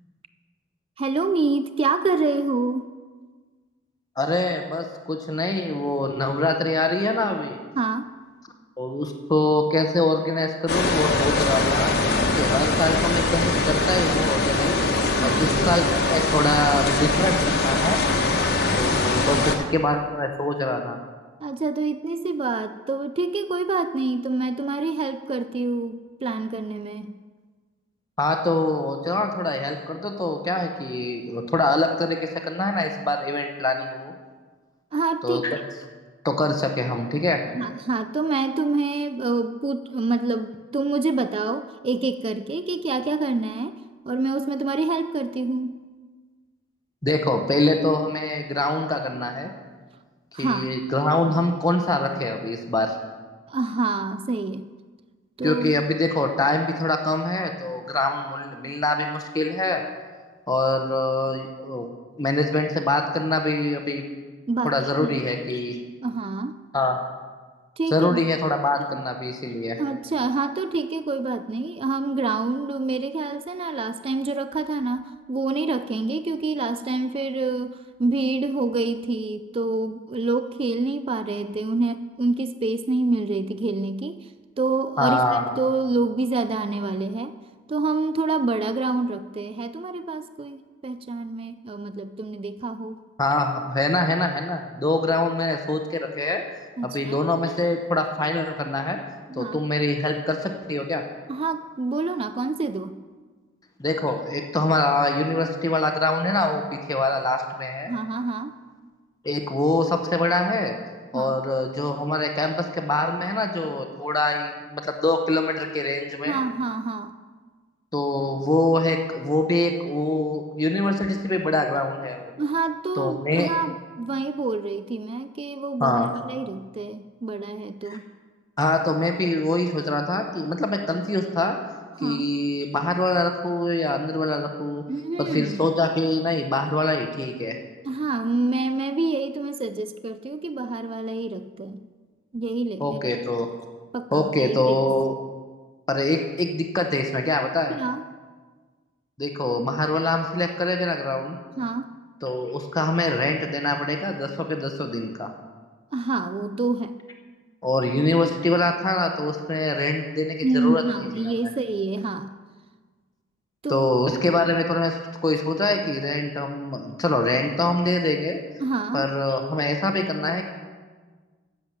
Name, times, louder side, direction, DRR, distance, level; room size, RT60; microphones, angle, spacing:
voice 1, 1.0-3.0 7.8-8.1 15.2-15.6 19.2-19.5 21.4-27.1 34.9-35.6 37.5-45.8 50.3-50.7 53.5-54.7 55.4-55.8 64.5-65.3 66.0-66.6 67.8-68.3 69.8-84.3 84.6-87.3 87.7-93.0 96.8-97.2 99.3-99.6 101.3-103.0 107.9-108.6 111.1-111.4 116.3-117.1 122.4-128.0 132.0-132.3 134.9-135.7 137.8-141.8 142.3-143.0 143.9-144.8 147.7-148.0 151.6-151.9 155.9-157.0 160.4-162.3 163.6-163.9 168.6-169.1, right 3 dB, 30° right, 12 dB, 0.3 m, -27 dB
voice 2, 4.2-7.6 8.8-11.9 12.3-14.8 15.2-18.0 18.7-21.0 28.2-34.1 35.2-35.6 36.2-37.4 47.0-49.5 50.4-53.0 55.4-59.8 60.5-61.9 62.2-64.0 64.6-65.8 66.7-67.0 67.9-69.8 85.0-85.4 93.2-96.4 96.8-99.0 99.4-101.0 103.8-106.6 106.9-107.9 109.2-110.7 111.1-116.3 117.9-122.3 123.0-123.5 125.8-126.1 127.8-128.0 128.6-131.6 132.0-134.8 135.2-137.6 142.8-143.5 144.1-145.2 145.9-147.8 149.2-151.4 152.2-155.3 157.6-160.8 161.2-161.3 163.7-168.4 168.9-170.5, left 2 dB, 20° left, 5 dB, 0.8 m, -24 dB
sound 1, 10.7-19.6, left 2 dB, 55° left, 1.2 m, -22 dB
10.5 x 7.7 x 7.2 m, 1.4 s
head